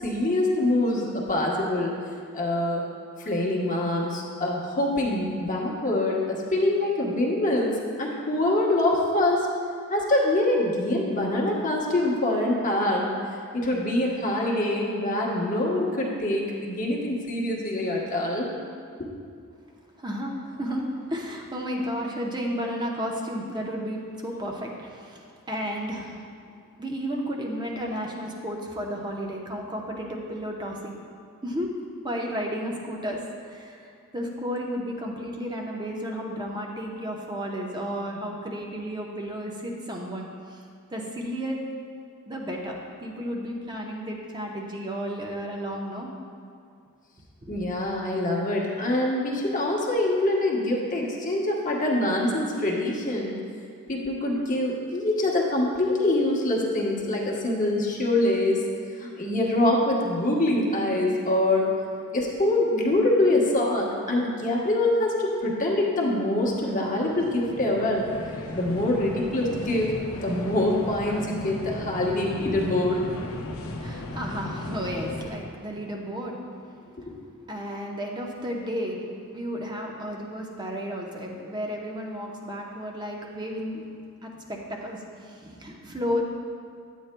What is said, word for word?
silliest moves possible. Uh, Flailing arms, uh, hopping backward, uh, spinning like a windmills, and whoever laughs first has to wear a real banana costume for an hour. It would be a holiday where no one could take anything seriously at all. Oh my gosh, a giant banana costume. That would be so perfect. And we even could invent a national sports for the holiday, co- competitive pillow tossing while riding a scooters. The scoring would be completely random based on how dramatic your fall is or how creatively your pillow has hit someone. The sillier, the better. People would be planning their strategy all uh, along, no? Yeah, I love it. And we should also include a gift exchange of utter nonsense tradition. People could give each other completely useless things like a single shoelace, a rock with googling eyes, or a spoon glued to a sock, and everyone has to pretend it's the most valuable gift ever. The more ridiculous gift, the more points you get the holiday leaderboard. Haha, oh yes, like the leaderboard. And the end of the day, we would have a reverse parade also, ev- where everyone walks backward like waving at spectacles. Float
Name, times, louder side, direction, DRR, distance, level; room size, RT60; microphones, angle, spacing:
voice 1, 0.0-1.9 2.3-2.8 3.2-7.7 8.0-9.5 9.9-13.1 13.5-18.5 19.0-19.1 47.5-53.4 53.9-58.6 59.0-61.7 62.1-68.1 68.5-69.9 70.2-73.0 77.1-77.2, left 1 dB, 35° left, -2 dB, 1.0 m, -24 dB
voice 2, 20.0-20.8 21.1-26.2 26.8-31.0 31.4-31.7 32.0-33.8 34.1-40.6 40.9-41.6 42.3-42.8 43.0-46.1 47.4-47.6 73.8-76.4 77.5-79.0 79.3-83.8 84.2-86.2, equal, 20° right, 0 dB, 0.8 m, -33 dB
sound 1, 66.8-75.3, left 2 dB, 75° left, 0.7 m, -36 dB
10.0 x 8.3 x 2.2 m, 2.3 s
head